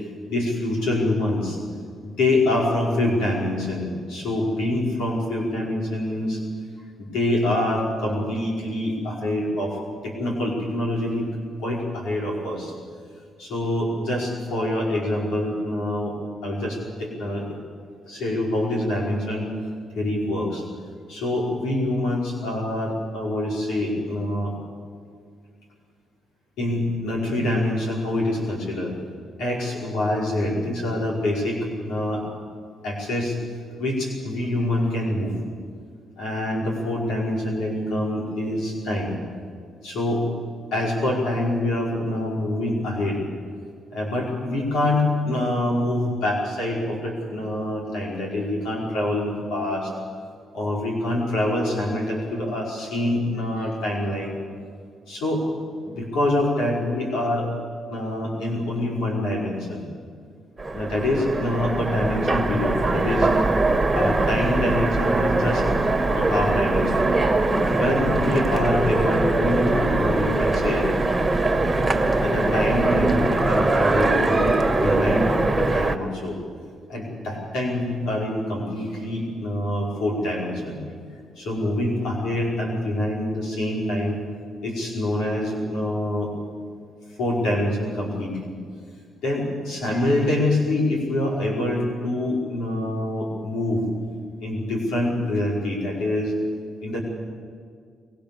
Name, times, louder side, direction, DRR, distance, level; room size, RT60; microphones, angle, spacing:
voice 1, 0.3-1.6 2.0-6.4 7.0-11.3 11.6-12.7 13.4-16.2 16.4-17.6 18.0-19.5 19.9-20.6 21.1-24.5 26.6-29.0 29.4-32.2 32.8-33.4 33.8-35.4 36.2-39.1 39.8-40.2 40.7-43.2 43.9-49.9 50.5-54.4 55.1-55.4 55.8-57.5 57.9-59.8 60.7-63.3 63.9-65.6 66.1-67.4 67.7-70.9 72.2-76.3 76.9-80.8 81.3-84.2 84.6-86.3 87.2-88.5 89.2-93.8 94.4-96.3 96.8-97.0, left 1 dB, 85° left, -3 dB, 5.2 m, -25 dB
Train, 60.6-76.0, right 2 dB, 15° right, 1.6 m, -22 dB
22.5 x 21.0 x 7.0 m, 2.1 s
cardioid pair, 90°, 0 cm